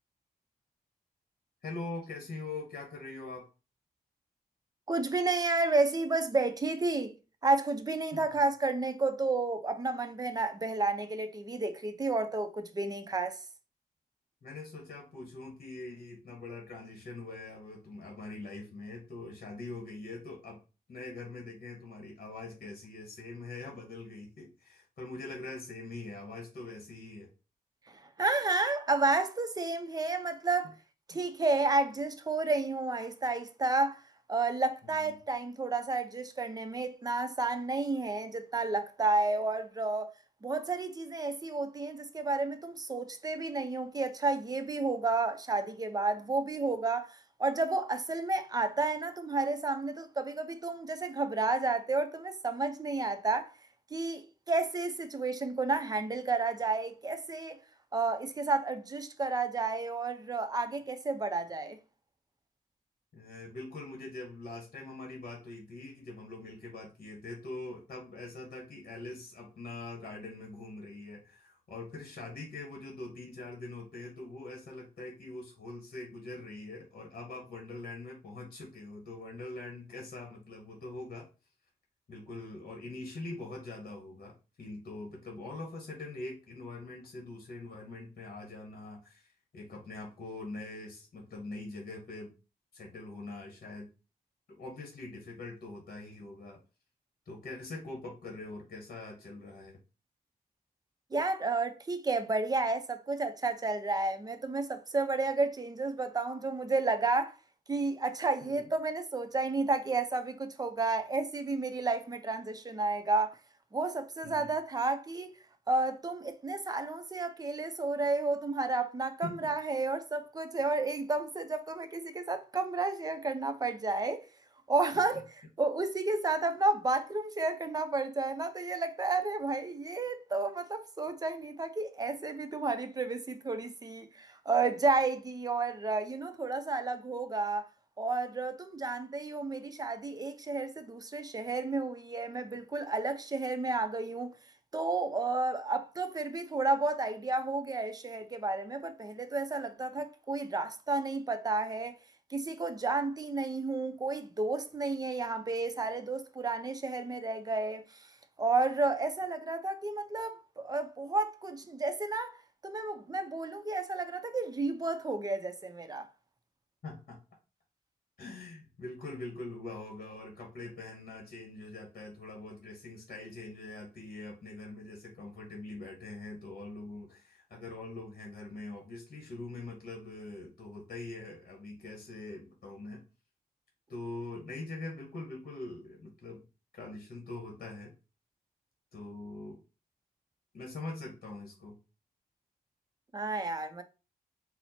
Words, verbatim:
Hello, कैसी हो? क्या कर रही हो आप? कुछ भी नहीं यार, वैसे ही बस बैठी थी। आज कुछ भी नहीं था हम्म। खास करने को, तो अपना मन बहला बहलाने के लिए टीवी देख रही थी, और तो कुछ भी नहीं खास। मैंने सोचा पूछूं कि ये ये इतना बड़ा ट्रांजिशन हुआ है अब तुम हमारी लाइफ में, तो शादी हो गई है, तो अब नए घर में देखें तुम्हारी आवाज कैसी है, सेम है या बदल गई है? पर मुझे लग रहा है सेम ही है, आवाज तो वैसी ही है। हाँ हाँ, आवाज तो सेम है, मतलब ठीक है, एडजस्ट हो रही हूँ आहिस्ता आहिस्ता। अ, लगता है हम्म। टाइम थोड़ा सा एडजस्ट करने में इतना आसान नहीं है जितना लगता है। और अ, बहुत सारी चीजें ऐसी होती हैं जिसके बारे में तुम सोचते भी नहीं हो कि अच्छा ये भी होगा, शादी के बाद वो भी होगा। और जब वो असल में आता है ना तुम्हारे सामने, तो कभी कभी तुम जैसे घबरा जाते हो और तुम्हें समझ नहीं आता कि कैसे इस सिचुएशन को ना हैंडल करा जाए, कैसे अ, इसके साथ एडजस्ट करा जाए, और आगे कैसे बढ़ा जाए। अ, बिल्कुल, मुझे जब लास्ट टाइम हमारी बात हुई थी, जब हम लोग मिलके बात किए थे, तो तब ऐसा था कि एलिस अपना गार्डन में घूम रही है। और फिर शादी के वो जो दो तीन चार दिन होते हैं, तो वो ऐसा लगता है कि वो उस होल से गुजर रही है, और अब आप वंडरलैंड में पहुंच चुके हो। तो वंडरलैंड कैसा, मतलब वो तो होगा बिल्कुल, और इनिशियली बहुत ज्यादा होगा फील, तो मतलब ऑल ऑफ अ सडन एक इन्वायरमेंट से दूसरे इन्वायरमेंट में आ जाना, एक अपने आप को नए, मतलब नई जगह पे सेटल होना, शायद ऑब्वियसली डिफिकल्ट तो होता ही होगा। तो कैसे कोप अप कर रहे हो और कैसा चल रहा है? यार अ, ठीक है, बढ़िया है, सब कुछ अच्छा चल रहा है। मैं तुम्हें सबसे बड़े अगर चेंजेस बताऊं जो मुझे लगा कि अच्छा ये हम्म। तो मैंने सोचा ही नहीं था कि ऐसा भी कुछ होगा, ऐसी भी मेरी लाइफ में ट्रांजिशन आएगा। वो सबसे हम्म। ज्यादा था कि अ, तुम इतने सालों से अकेले सो रहे हो, तुम्हारा अपना कमरा है और सब कुछ है, और एकदम से जब तुम्हें किसी के साथ कमरा शेयर करना पड़ जाए, और वो उसी के साथ अपना बाथरूम शेयर करना पड़ जाए ना, तो ये लगता है अरे भाई, ये तो मतलब सोचा ही नहीं था कि ऐसे भी तुम्हारी प्राइवेसी थोड़ी सी अ, जाएगी, और यू नो थोड़ा सा अलग होगा। और अ, तुम जानते ही हो, मेरी शादी एक शहर से दूसरे शहर में हुई है, मैं बिल्कुल अलग शहर में आ गई हूँ। तो अ, अब तो फिर भी थोड़ा बहुत आइडिया हो गया है शहर के बारे में, पर पहले तो ऐसा लगता था कि कोई रास्ता नहीं पता है, किसी को जानती नहीं हूँ, कोई दोस्त नहीं है यहाँ पे, सारे दोस्त पुराने शहर में रह गए। और ऐसा लग रहा था कि मतलब अ, बहुत कुछ जैसे ना, तो मैं मैं बोलूँ कि ऐसा लग रहा था कि रीबर्थ हो गया जैसे मेरा। बिल्कुल बिल्कुल हुआ होगा, और कपड़े पहनना चेंज हो जाता है, थोड़ा बहुत ड्रेसिंग स्टाइल चेंज हो जाती है। अपने घर में जैसे कंफर्टेबली बैठे हैं, तो और लोग, अगर और लोग हैं घर में, ऑब्वियसली शुरू में मतलब अ, तो होता ही है। अभी कैसे बताऊं मैं, तो नई जगह बिल्कुल बिल्कुल मतलब ट्रांजिशन तो होता है, तो मैं समझ सकता हूँ इसको। हाँ यार,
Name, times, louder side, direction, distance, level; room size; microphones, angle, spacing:
voice 1, 1.6-3.5 8.1-8.2 14.4-20.6 20.9-27.3 35.0-35.2 63.1-81.3 82.1-92.3 92.7-93.9 94.6-96.6 97.3-99.8 108.4-108.7 114.2-114.5 119.2-119.5 166.8-167.2 168.2-183.0 183.9-186.4 186.7-187.9 188.9-189.6 190.5-191.8, left 2 dB, 65° left, 1.1 m, -43 dB
voice 2, 4.9-7.1 7.4-13.4 28.2-30.7 31.1-34.0 34.3-40.1 40.4-53.5 53.9-57.6 57.9-61.8 101.1-107.3 107.7-113.4 113.7-115.3 115.7-124.3 124.7-125.2 125.6-137.7 138.0-144.3 144.7-151.9 152.3-158.1 158.4-166.1 193.1-193.8, right 3 dB, 25° right, 0.5 m, -31 dB
4.2 x 2.0 x 4.2 m
wide cardioid pair, 120°, 16 cm